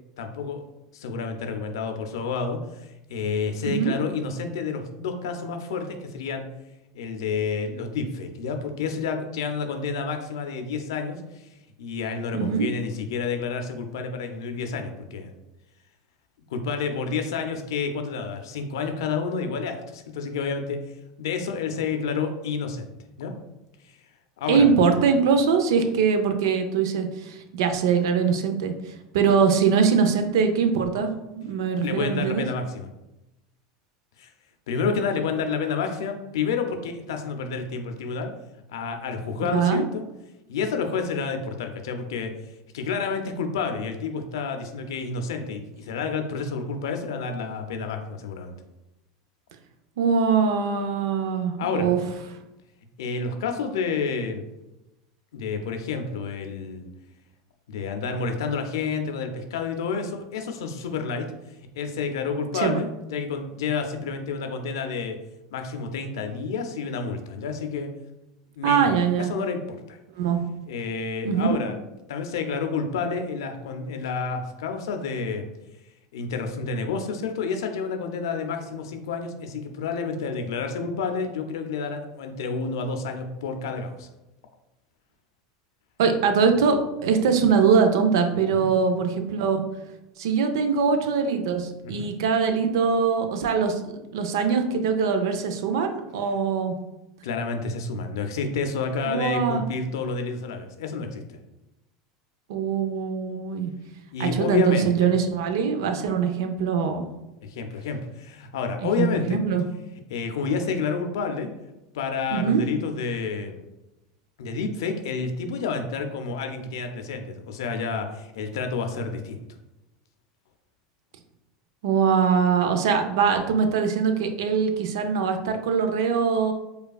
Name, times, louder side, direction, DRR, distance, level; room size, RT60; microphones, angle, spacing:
voice 1, 0.2-0.6 0.9-6.5 6.9-11.5 11.8-15.3 16.5-20.8 21.2-22.8 23.2-23.3 24.4-24.7 31.8-32.9 34.2-34.3 34.7-38.3 38.7-40.0 40.5-42.3 42.7-48.6 51.6-51.9 53.0-54.4 55.3-56.9 57.7-61.3 61.8-65.2 65.5-67.9 68.5-70.0 70.7-71.8 72.1-75.5 76.1-84.1 88.6-88.7 91.8-92.1 97.2-101.4 104.1-105.1 107.4-109.4 110.1-111.5 111.9-113.6 114.4-119.4, left 5 dB, 85° left, 5 dB, 0.5 m, -29 dB
voice 2, 12.3-12.7 24.5-31.1 31.3-32.4 39.4-39.8 50.0-52.0 62.5-62.8 68.6-69.3 70.2-70.4 71.2-71.6 86.0-89.6 90.2-93.7 94.1-96.7 99.0-99.6 102.5-103.7 104.2-107.1 108.8-109.6 112.3-112.6 121.8-126.5, right 6 dB, 80° right, 6 dB, 0.5 m, -22 dB
4.9 x 2.3 x 2.3 m, 0.95 s
supercardioid pair, 110°, 2 cm